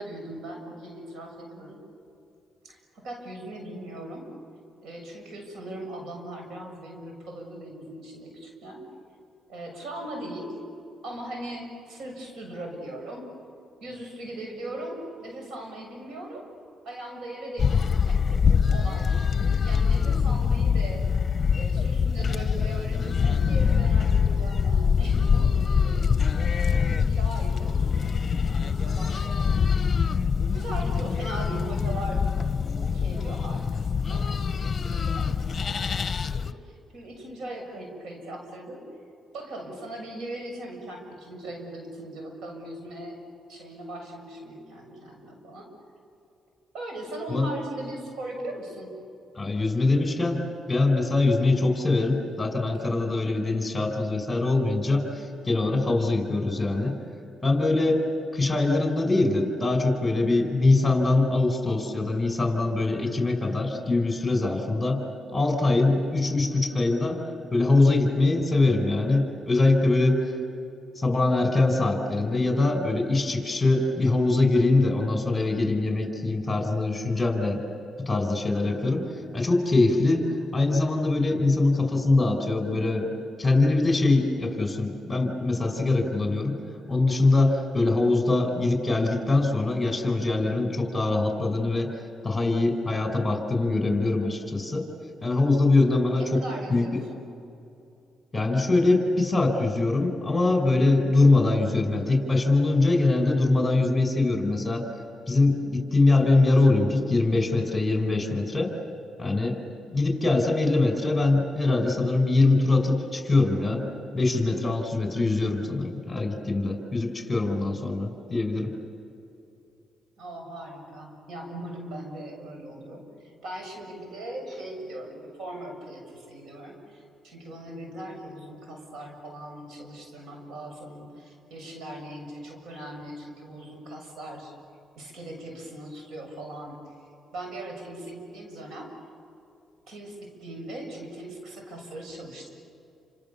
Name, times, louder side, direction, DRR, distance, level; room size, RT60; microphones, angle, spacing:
voice 1, 0.0-1.8 2.6-4.3 4.8-8.8 9.5-10.5 11.0-13.3 13.8-16.4 16.9-21.0 21.5-26.1 26.6-27.9 28.5-29.6 30.5-32.2 32.8-38.9 39.3-43.2 43.5-45.7 46.7-48.9 96.2-97.2 104.2-104.6 120.2-134.5 135.0-136.8 137.3-138.9 139.9-142.5, right 1 dB, 75° right, 3 dB, 7.3 m, -39 dB
sound 1, 17.6-36.5, left 6 dB, 35° left, 1.1 m, -24 dB
voice 2, 49.3-57.0 57.4-58.0 58.3-65.1 65.3-70.4 71.0-77.6 78.0-79.1 79.3-83.1 83.4-86.6 86.9-91.9 92.2-94.9 95.2-96.4 96.7-97.1 98.3-104.8 105.3-108.7 109.2-109.6 109.9-113.8 114.1-118.7, left 2 dB, 15° left, 3 dB, 5.6 m, -23 dB
29.5 x 28.0 x 7.2 m, 2.7 s
cardioid pair, 90°, 0 cm